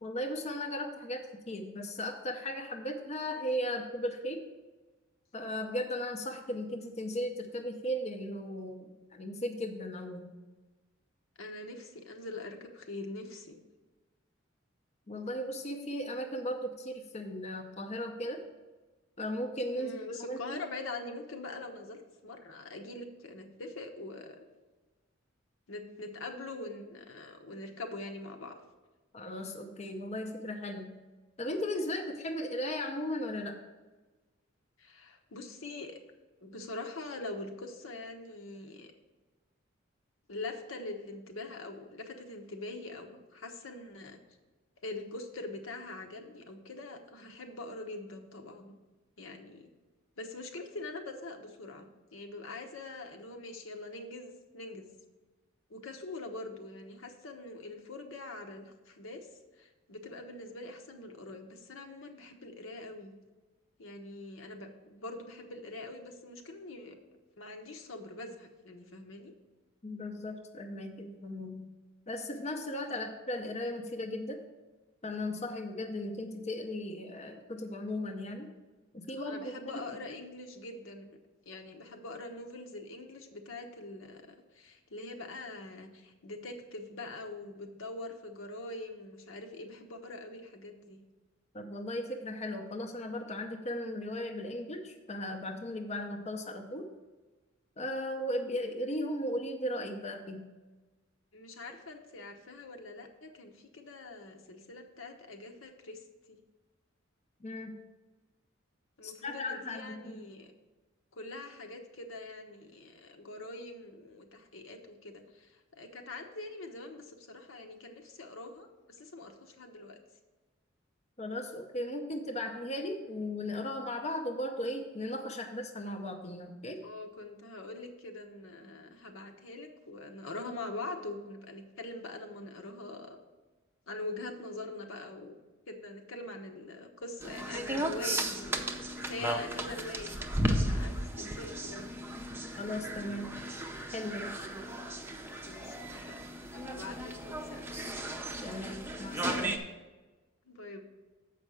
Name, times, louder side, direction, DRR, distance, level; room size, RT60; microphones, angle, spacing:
voice 1, 0.0-4.4 5.3-10.3 15.1-18.5 19.2-19.9 20.3-20.4 29.1-31.0 31.4-33.6 69.8-71.7 72.1-74.4 75.0-78.5 78.9-80.2 91.5-96.9 97.8-100.5 107.4-107.8 109.0-110.2 121.2-126.8 142.6-143.3 143.9-144.4 148.4-149.6, left 1 dB, 35° left, 4 dB, 0.6 m, -37 dB
voice 2, 11.4-13.6 19.8-24.4 25.7-28.6 34.8-36.0 36.4-38.9 40.3-44.2 44.8-48.7 49.2-49.7 50.2-54.9 55.7-59.3 59.6-63.1 63.8-67.0 67.4-69.3 79.2-81.2 81.5-91.0 101.3-106.0 106.3-106.4 109.0-110.5 111.1-120.0 126.8-133.2 133.9-135.3 135.7-138.7 139.1-142.0 145.4-146.1 146.5-147.6 150.5-150.8, left 2 dB, 80° left, 3 dB, 1.0 m, -43 dB
sound 1, 137.2-149.6, right 1 dB, 10° right, 0.6 m, -35 dB
7.5 x 5.3 x 6.3 m, 1.2 s
head